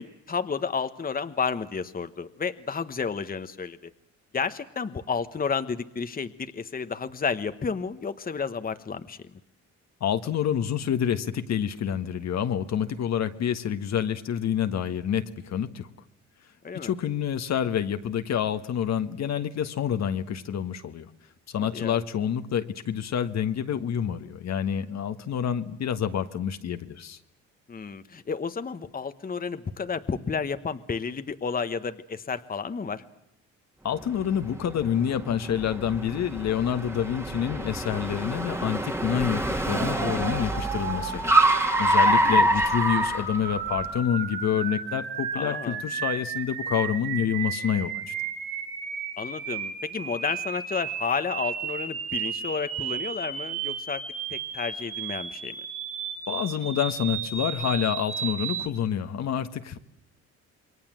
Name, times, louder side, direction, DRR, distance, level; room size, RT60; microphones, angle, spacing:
voice 1, 0.0-3.9 4.3-9.2 16.6-16.9 21.7-22.0 27.7-33.0 42.1-42.5 45.3-45.8 49.2-54.0 54.3-55.5, left 5 dB, 30° left, 10 dB, 1.2 m, -31 dB
voice 2, 10.0-15.9 16.8-21.1 21.5-27.2 33.8-41.3 41.8-48.1 56.3-59.8, left 9 dB, 60° left, 9 dB, 1.5 m, -28 dB
Car, 34.0-43.9, right 1 dB, 10° right, 1.9 m, -26 dB
sound 1, 39.6-58.7, right 7 dB, 85° right, 6.4 m, -33 dB
28.0 x 22.0 x 7.6 m, 0.80 s
cardioid pair, 90°, 30 cm